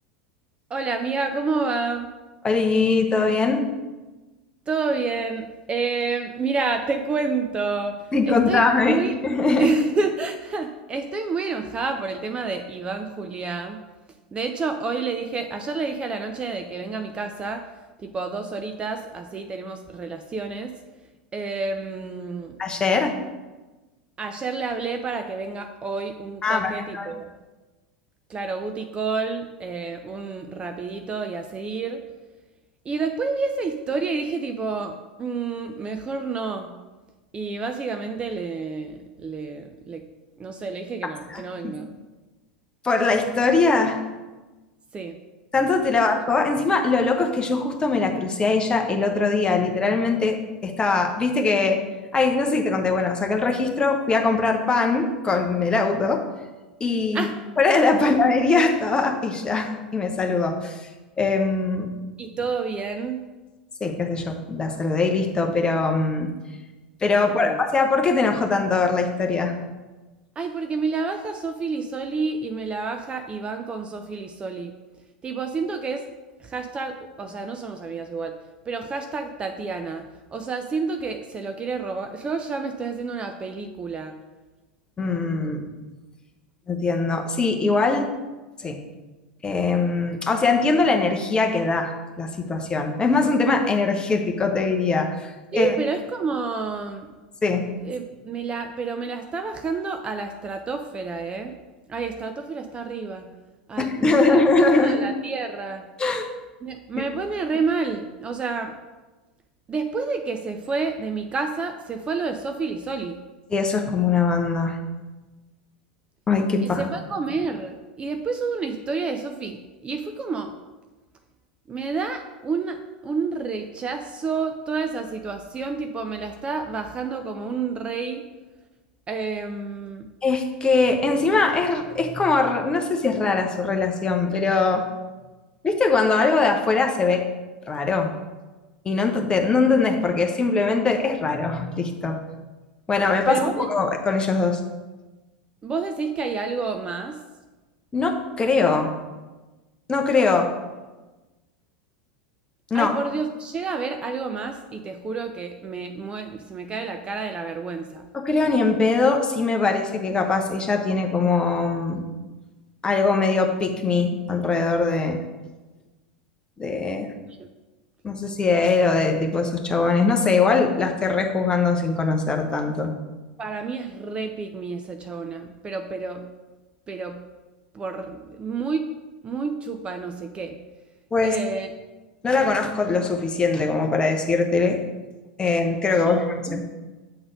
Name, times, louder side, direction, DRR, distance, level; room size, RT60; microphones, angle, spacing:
voice 1, 0.7-2.1 4.7-8.0 8.3-9.1 9.6-13.8 14.3-17.6 18.0-20.7 21.3-22.6 24.2-27.3 28.3-32.0 32.8-36.7 37.3-40.0 40.4-41.9 44.9-45.2 57.1-57.3 58.0-58.1 62.2-63.2 67.2-67.6 70.4-74.7 75.2-76.0 76.4-78.3 78.7-80.0 80.3-84.1 95.5-97.1 97.8-101.5 101.9-103.3 103.7-104.4 104.8-105.8 106.6-108.7 109.7-113.2 116.6-120.5 121.7-128.2 129.1-130.1 143.3-143.7 145.6-147.2 152.7-158.0 167.4-167.5 173.4-176.3 176.9-177.2 177.7-178.8 179.2-180.6 181.2-181.7 185.9-186.6, right 4 dB, 20° right, 6 dB, 0.5 m, -29 dB
voice 2, 2.4-3.6 8.1-9.0 9.2-9.7 22.6-23.1 26.4-27.1 41.3-41.4 42.8-44.0 45.5-50.4 50.6-51.8 52.1-56.2 56.8-57.3 57.6-60.9 61.2-61.9 63.8-66.3 67.0-69.5 85.0-85.7 86.7-88.0 88.6-88.8 89.4-95.7 97.4-97.6 103.8-105.0 106.0-106.3 113.5-114.8 116.3-116.8 130.2-134.8 135.6-137.2 137.7-138.1 138.8-142.2 142.9-144.6 147.9-148.9 149.9-150.5 152.7-152.9 158.2-162.1 162.8-165.2 166.6-167.1 168.0-172.9 181.1-181.4 182.2-184.8 185.4-186.6, left 4 dB, 20° left, 3 dB, 0.9 m, -21 dB
7.8 x 3.9 x 5.1 m, 1.2 s
figure-of-eight pair, 80°, 5 cm